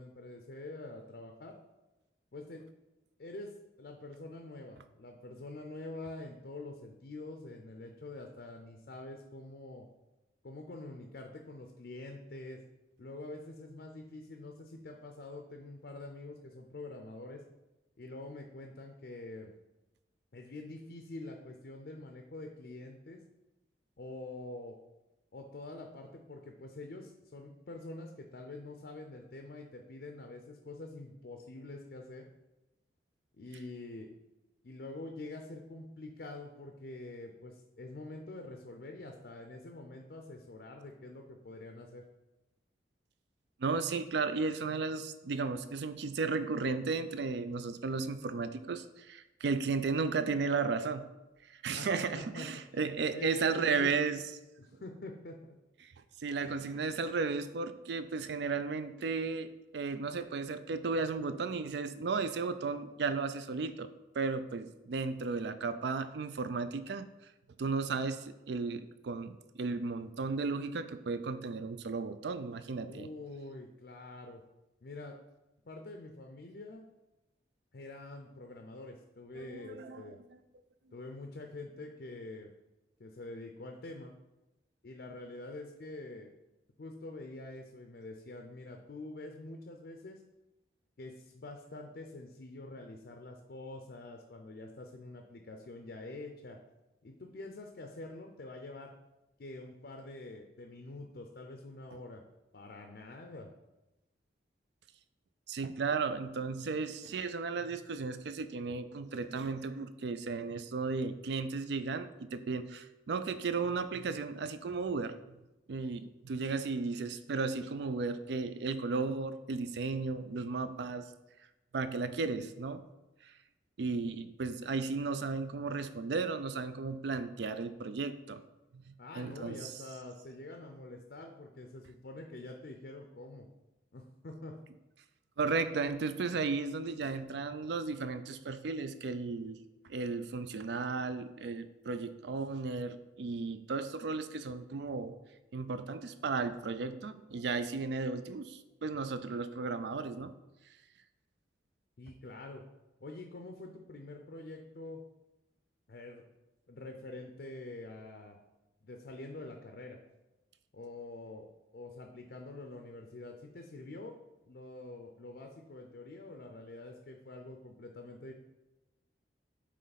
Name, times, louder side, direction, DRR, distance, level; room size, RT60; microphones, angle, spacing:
voice 1, 0.0-1.6 2.3-2.6 3.2-3.5 3.8-9.9 10.4-12.6 13.0-17.4 18.0-19.5 20.3-23.2 24.0-24.8 25.3-32.2 33.4-34.1 34.6-42.0 51.7-52.8 53.1-53.9 54.6-55.6 72.8-74.4 74.8-75.2 75.7-76.8 77.7-80.2 80.9-82.5 83.0-84.1 84.8-86.3 86.8-90.2 91.0-96.6 97.0-98.9 99.4-102.2 102.5-103.5 129.0-133.5 133.9-134.6 152.0-152.6 153.0-155.0 155.9-156.2 156.7-158.4 158.8-160.0 160.7-161.5 161.7-164.1 164.5-168.3, left 2 dB, 60° left, 3 dB, 0.5 m, -46 dB
voice 2, 43.6-51.0 51.5-54.2 56.2-63.9 64.2-67.1 67.6-73.1 79.4-80.1 105.5-115.1 115.7-121.1 121.7-122.8 123.8-128.4 128.7-129.7 135.4-139.6 139.9-145.2 145.5-150.3, right 4 dB, 70° right, 11 dB, 0.4 m, -34 dB
7.7 x 3.1 x 4.0 m, 1.0 s
head